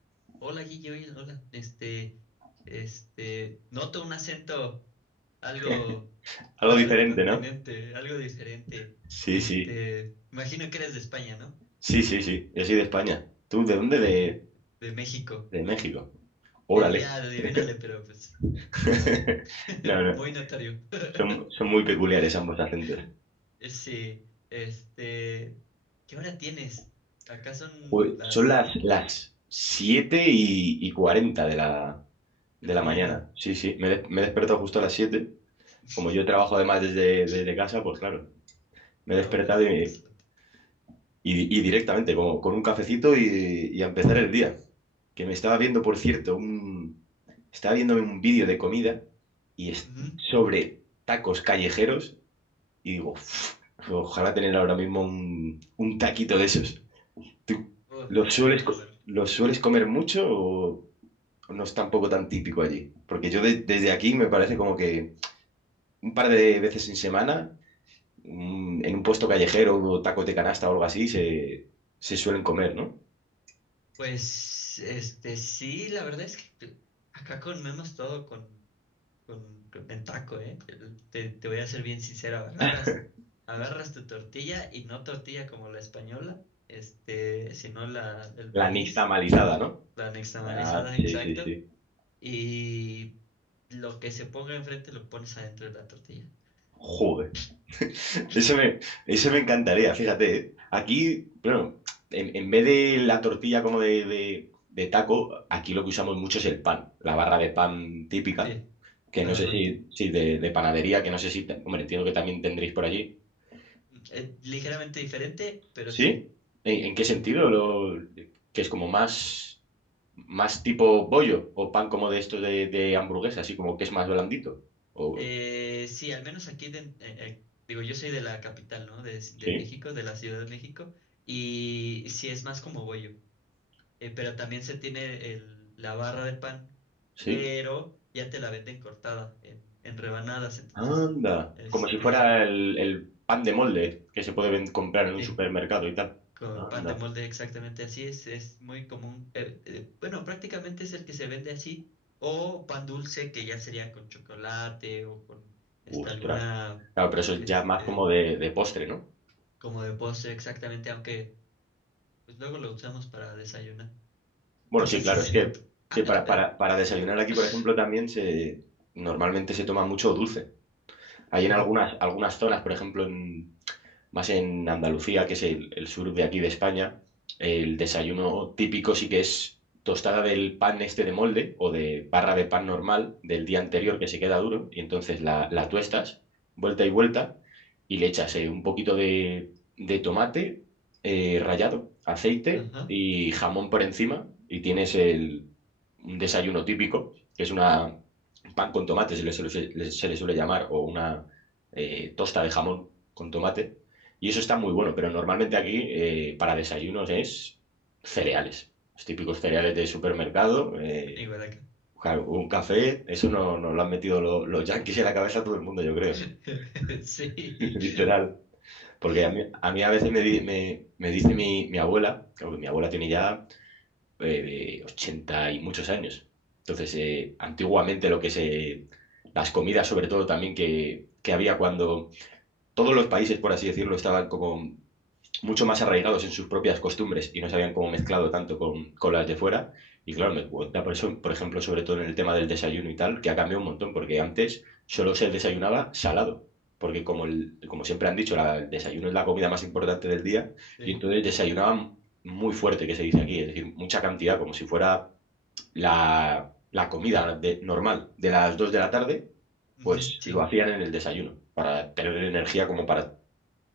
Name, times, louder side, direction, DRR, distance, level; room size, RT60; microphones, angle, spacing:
voice 1, 0.4-2.1 2.7-4.7 5.4-6.0 6.6-8.9 9.3-10.1 10.3-11.5 14.2-14.3 14.8-15.4 16.7-18.3 18.9-19.2 19.7-21.4 22.1-22.4 22.8-23.1 23.6-24.2 24.5-25.5 26.1-26.8 27.3-28.4 32.6-33.2 35.8-36.0 37.3-37.4 39.2-39.3 49.8-50.1 57.9-58.9 74.0-76.7 77.1-78.6 79.3-82.9 83.5-86.4 86.7-89.0 90.0-91.5 92.2-93.1 93.7-96.2 97.3-97.5 98.3-98.5 108.4-108.6 109.2-109.6 113.9-116.1 117.1-117.2 125.2-127.3 127.7-130.9 131.3-133.1 134.0-136.7 137.3-137.9 138.1-141.1 141.6-142.3 145.2-145.3 146.4-151.8 152.2-155.5 155.9-156.8 157.4-157.5 157.8-158.0 159.6-161.3 162.4-163.9 164.9-165.5 165.9-166.0 166.3-166.4 167.3-167.6 171.4-171.7 183.7-183.8 192.5-192.9 211.1-211.6 216.1-218.0 219.1-219.4 240.6-240.7 250.8-251.0 259.8-260.4, left 3 dB, 70° left, 5 dB, 0.7 m, -36 dB
voice 2, 6.3-7.4 9.1-9.6 11.8-13.2 13.5-14.3 15.5-16.0 16.7-17.0 18.4-20.1 21.2-23.0 27.9-29.3 29.5-31.9 32.6-35.2 36.0-38.2 39.1-39.9 41.2-44.5 45.2-46.9 47.6-49.0 49.6-49.8 50.2-50.6 51.1-52.1 52.8-53.5 53.8-55.5 55.8-56.7 57.5-57.6 58.1-58.6 59.1-60.8 61.5-62.8 63.1-65.0 66.0-67.5 68.3-71.6 72.0-72.9 82.6-83.0 88.5-89.7 90.5-91.5 96.8-97.3 97.7-101.2 101.4-101.7 102.1-104.4 104.7-108.5 109.1-113.0 115.9-116.2 116.6-118.0 118.5-119.5 120.3-124.4 125.0-125.2 129.5-129.6 137.2-137.4 140.8-141.5 141.7-143.0 143.3-146.1 146.6-146.9 155.9-156.4 157.0-159.0 164.7-165.5 166.0-168.6 169.0-170.4 171.0-173.4 174.1-176.9 177.4-179.5 179.9-186.1 186.6-187.3 187.9-189.4 189.8-190.5 191.0-191.8 192.1-192.6 192.9-195.4 196.0-197.0 197.4-197.9 198.6-201.2 201.8-202.8 203.2-203.7 204.2-207.5 208.0-208.6 209.1-211.2 212.0-216.1 217.7-218.3 218.6-223.4 224.2-226.2 226.7-228.8 229.3-231.0 231.2-232.3 232.8-234.7 235.4-239.6 240.1-244.6 244.9-246.3 246.8-247.4 247.7-251.9 252.2-255.0 255.8-256.4 256.7-259.2 259.9-261.3 261.6-263.0, right 1 dB, 35° right, 5 dB, 0.4 m, -25 dB
3.8 x 2.0 x 2.3 m, 0.33 s
head